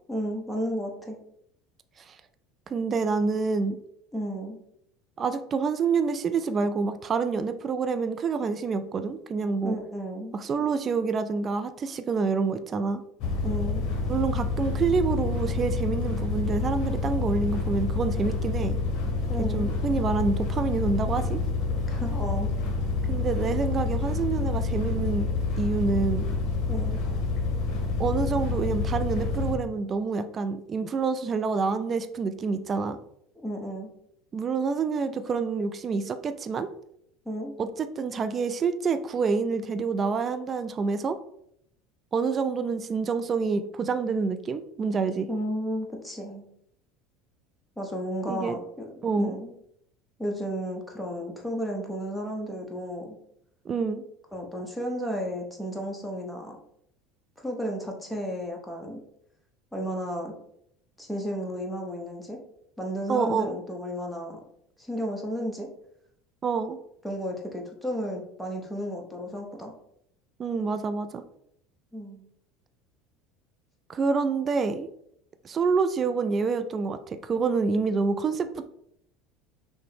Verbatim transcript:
응, 맞는 것 같아. 근데 나는 응, 아직도 환승연애 시리즈 말고 막 다른 연애 프로그램에는 크게 관심이 없거든. 그냥 응, 뭐 응, 막 솔로 지옥이라든가 하트 시그널 이런 거 있잖아. 응, 물론 가끔 클립으로 제일 재밌는 부분들 사람들이 딴 거 올린 거 보면 그건 재밌긴 해. 그게 응. 좀 흔히 말하는 도파민이 돈다고 하지. 어, 근데 내 생각에 환승연애가 재밌는 이유는 응, 어느 정도, 왜냐면 다른 연애 프로그램은 너무 약간 인플루언서 되려고 나왔네 싶은 느낌이 있잖아. 응, 응, 물론 환승연애도 그런 욕심이 있었겠지만 응, 어쨌든 자기의 실제 구애인을 데리고 나와야 한다는 점에서 어느 정도는 진정성이 보장되는 느낌? 뭔지 알지? 응, 그치. 맞아, 이게, 뭔가, 요- 어, 응, 요즘 그런 프로그램 보는 사람들도 응, 그런 어떤 출연자의 진정성이나 프로그램 자체에 약간 얼마나 진심으로 임하고 있는지, 만든 어, 사람들은 어, 또 얼마나 신경을 썼는지, 어, 이런 거에 되게 초점을 많이 두는 것 같더라고, 생각보다. 응, 맞아, 맞아. 음. 그런데 솔로 지옥은 예외였던 것 같아. 그거는 이미 너무 컨셉부터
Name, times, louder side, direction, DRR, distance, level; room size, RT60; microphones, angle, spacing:
voice 1, 0.1-1.2 4.1-4.6 9.6-10.4 13.4-13.8 19.3-19.7 21.9-22.5 26.7-27.0 33.4-33.9 37.2-37.5 45.3-46.4 47.8-49.5 50.2-53.2 54.3-56.6 57.4-59.0 59.7-60.3 61.0-62.4 62.8-64.4 64.8-65.7 67.0-69.7 71.9-72.3, equal, 5° left, 0 dB, 1.0 m, -33 dB
voice 2, 2.7-3.8 5.2-9.8 10.3-13.0 14.1-18.8 19.4-21.4 23.1-25.3 25.6-26.3 28.0-33.0 34.3-36.7 37.6-41.2 42.1-45.3 48.3-48.6 49.0-49.4 53.7-54.0 63.1-63.6 66.4-66.8 70.4-71.2 73.9-74.9 75.4-78.7, right 4 dB, 35° right, 10 dB, 0.3 m, -27 dB
sound 1, 13.2-29.6, left 3 dB, 50° left, 0.9 m, -28 dB
5.8 x 2.1 x 3.3 m, 0.73 s
hypercardioid pair, 70°, 0 cm